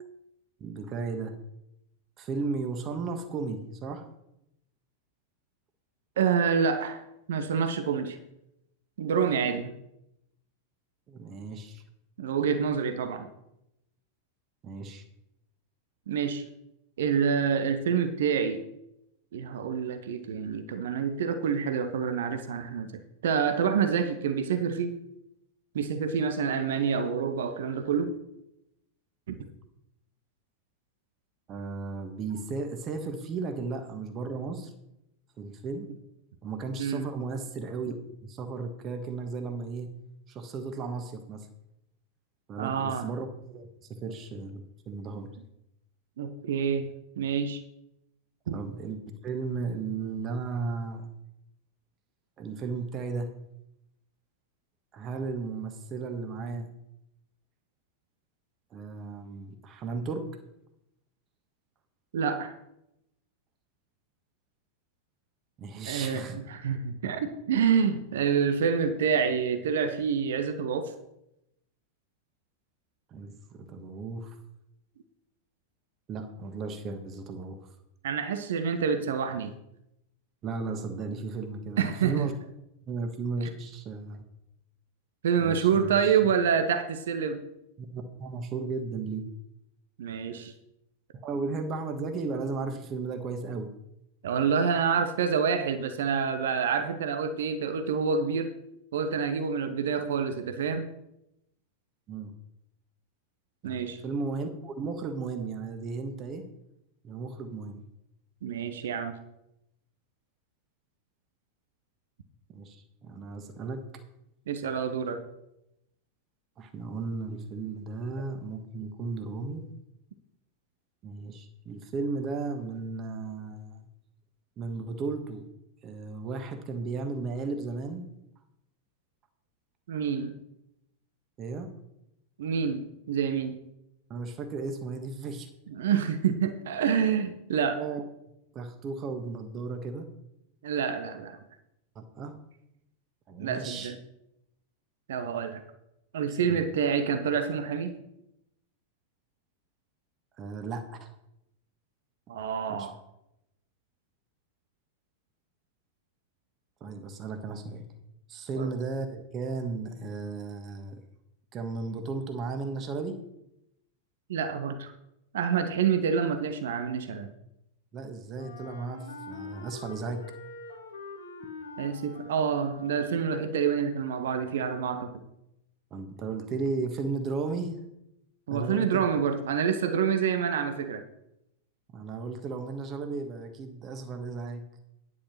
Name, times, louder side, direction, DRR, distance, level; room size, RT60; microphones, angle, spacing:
voice 1, 0.6-1.3 2.2-4.0 11.1-11.8 14.6-15.0 31.5-34.7 35.4-35.9 36.4-39.9 40.3-41.5 42.5-45.3 48.5-51.1 52.4-53.3 54.9-56.7 58.7-60.3 65.6-66.4 73.1-74.3 76.1-77.6 80.4-82.3 82.9-84.2 85.4-86.2 87.8-89.2 91.2-93.7 102.1-102.3 103.6-106.4 107.0-107.8 112.5-113.8 116.6-119.7 121.0-123.8 124.6-125.5 125.8-128.0 131.4-131.7 134.1-135.5 137.8-138.0 138.5-140.1 141.9-142.4 143.3-144.0 146.3-146.6 150.4-151.1 152.7-152.9 156.8-157.8 158.3-161.0 161.5-163.2 167.9-170.2 175.9-177.7 178.5-179.0 179.8-180.0 181.9-184.6, right 4 dB, 30° right, 7 dB, 1.5 m, -35 dB
voice 2, 6.2-8.2 9.0-9.7 12.2-13.3 16.1-16.4 17.0-18.6 19.3-24.9 25.7-28.1 29.3-29.4 36.8-37.1 42.6-43.1 46.2-46.9 47.2-47.6 48.5-48.6 62.1-62.5 65.8-70.9 78.0-79.5 81.8-82.3 85.2-87.4 90.0-90.5 94.2-98.5 98.9-100.9 103.6-104.0 108.4-109.2 114.5-115.2 129.9-130.4 132.4-133.6 135.8-137.8 140.6-141.4 143.4-144.0 145.1-145.6 146.1-147.9 152.3-153.0 158.6-158.7 164.3-164.9 165.3-167.3 171.8-175.2 178.5-181.0, right 7 dB, 60° right, 9 dB, 0.9 m, -27 dB
Wind instrument woodwind instrument, 168.3-173.4, left 2 dB, 65° left, 1.6 m, -44 dB
10.0 x 6.2 x 5.8 m, 0.82 s
figure-of-eight pair, 90°, 0 cm